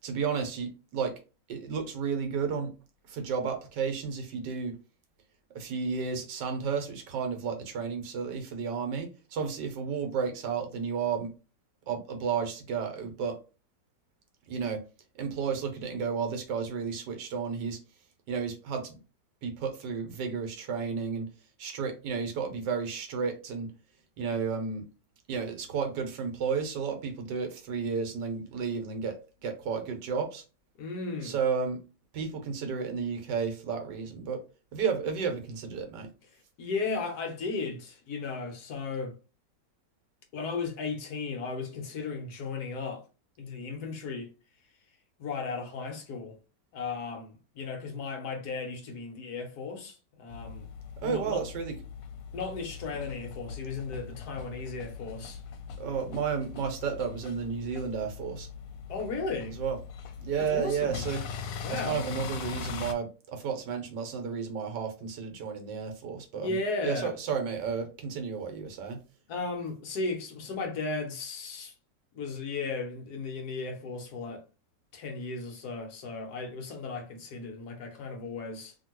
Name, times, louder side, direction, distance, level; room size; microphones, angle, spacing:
voice 1, 0.0-1.1 1.5-2.7 3.1-4.7 5.5-11.3 11.9-13.4 14.5-14.8 15.2-17.8 18.3-18.8 19.4-21.3 21.6-23.7 24.2-24.8 25.3-29.2 29.4-30.4 31.2-31.8 32.1-34.4 34.7-36.1 51.0-51.8 55.8-58.5 59.6-59.8 60.2-61.2 61.7-66.5 66.8-69.0, right 6 dB, 75° right, 1.4 m, -32 dB
voice 2, 30.8-31.4 36.3-39.2 40.3-43.0 43.4-44.3 45.2-46.4 46.7-50.7 51.0-51.4 52.3-55.4 58.9-59.6 60.4-61.1 61.6-62.1 66.4-67.1 69.3-71.7 72.1-74.4 74.9-78.7, left 4 dB, 65° left, 1.2 m, -35 dB
sound 1, 50.3-62.9, left 6 dB, 85° left, 1.3 m, -41 dB
2.9 x 2.8 x 2.9 m
omnidirectional pair, 1.9 m